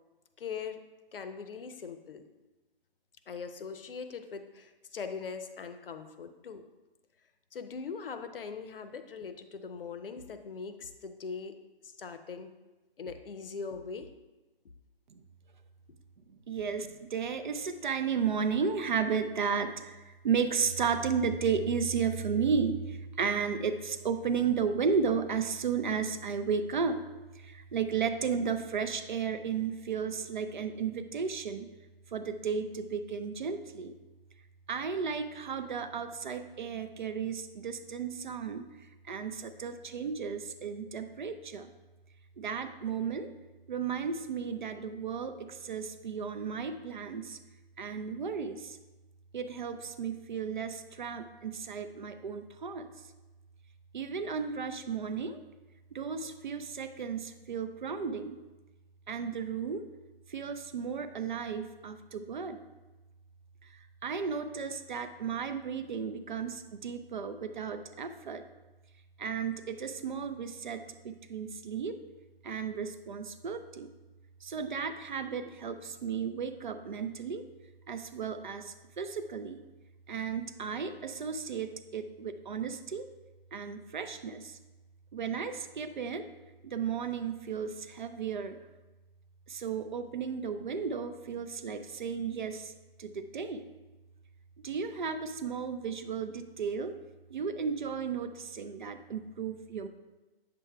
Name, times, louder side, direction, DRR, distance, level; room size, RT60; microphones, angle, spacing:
voice 1, 0.4-0.8 1.1-2.2 3.3-6.6 7.5-11.6 11.8-12.5 13.0-14.1, left 5 dB, 70° left, 9 dB, 0.7 m, -41 dB
voice 2, 16.5-20.0 20.2-27.0 27.4-31.7 32.1-33.9 34.7-38.7 39.0-41.7 42.4-43.3 43.7-47.4 47.8-48.8 49.3-52.9 53.9-55.4 55.9-58.4 59.1-59.8 60.3-62.6 64.0-68.4 69.2-72.0 72.4-73.9 74.4-77.4 77.9-79.6 80.1-83.1 83.5-84.6 85.1-86.3 86.6-88.6 89.5-92.7 93.0-93.7 94.6-96.9 97.3-99.9, right 6 dB, 55° right, 10 dB, 0.5 m, -34 dB
8.4 x 6.8 x 2.2 m, 1.1 s
hypercardioid pair, 160°, 29 cm